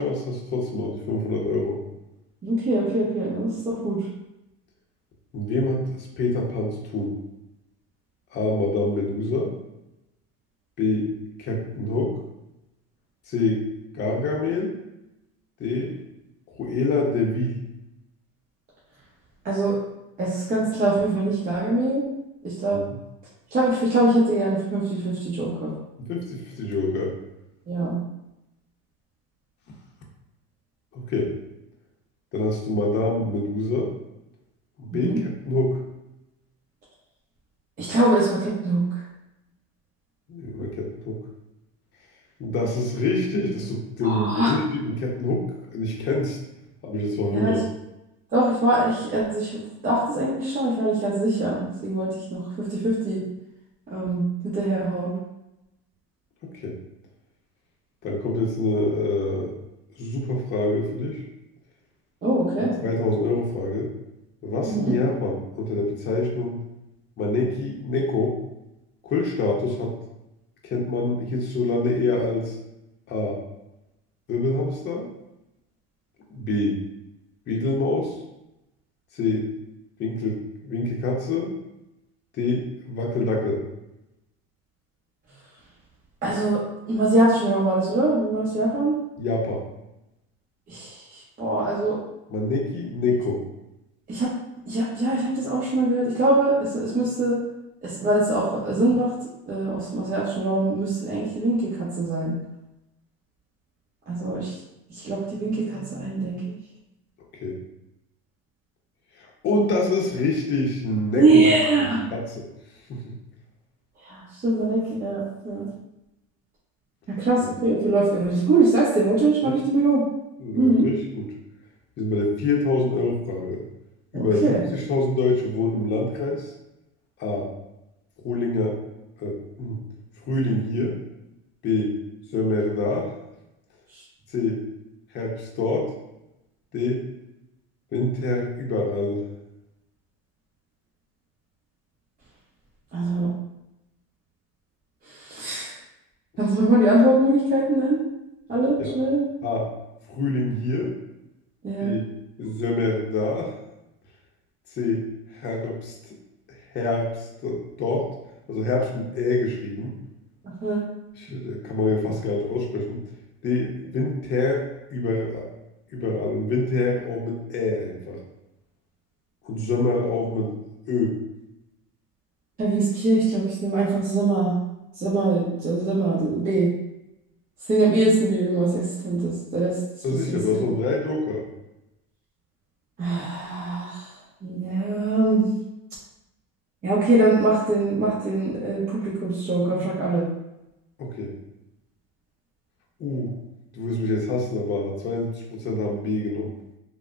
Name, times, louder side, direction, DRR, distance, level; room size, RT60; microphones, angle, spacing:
voice 1, 0.0-1.8 5.3-7.1 8.3-9.5 10.8-11.1 11.4-12.1 13.3-13.6 13.9-14.7 15.6-15.9 16.6-17.6 22.7-22.8 26.1-27.1 30.9-31.3 32.3-33.9 34.8-35.8 40.3-41.2 42.4-45.4 45.7-46.4 46.8-47.6 56.6-56.7 58.0-59.5 60.0-61.2 62.8-63.9 64.4-66.6 67.2-68.3 69.0-69.9 70.6-72.6 73.1-73.4 74.3-75.0 76.3-76.8 77.5-78.1 79.1-79.5 80.0-81.5 82.4-83.6 89.2-89.6 92.3-93.4 107.4-107.6 109.2-111.2 111.8-112.4 112.9-113.0 119.5-119.6 120.4-121.3 122.0-123.6 124.1-126.5 127.2-127.5 128.2-128.7 129.2-129.8 130.2-130.9 131.6-131.9 132.3-133.1 134.3-134.6 135.1-135.9 136.7-137.0 137.9-139.2 148.8-148.9 149.4-149.6 150.1-150.9 151.8-152.0 152.4-153.5 154.8-155.0 155.3-156.0 156.7-158.0 158.5-159.9 161.2-163.0 163.4-164.6 164.9-165.4 165.9-168.2 169.4-170.6 170.9-171.2 180.0-181.4 191.0-191.3 193.0-193.3 193.7-196.5, left 2 dB, 35° left, -1 dB, 0.7 m, -25 dB
voice 2, 2.4-4.0 19.4-19.8 20.2-22.0 22.4-22.8 23.5-25.7 27.7-28.0 34.9-35.2 37.8-38.8 44.0-44.5 47.3-47.6 48.3-53.2 53.9-55.1 62.2-62.8 64.6-64.9 86.2-86.6 86.9-89.0 90.7-92.0 94.1-94.3 94.7-97.4 97.8-99.1 99.5-102.3 104.1-104.5 105.0-106.6 111.1-112.0 114.0-115.7 117.1-120.0 120.5-120.9 124.1-124.6 142.9-143.3 145.1-145.7 146.4-148.0 148.5-149.3 151.6-151.9 160.4-160.8 172.6-174.5 175.0-176.7 177.7-179.7 180.3-180.4 183.0-184.1 184.4-185.4 186.8-190.3, right 2 dB, 30° right, -7 dB, 0.8 m, -23 dB
3.3 x 2.1 x 2.4 m, 0.90 s
supercardioid pair, 105°, 30 cm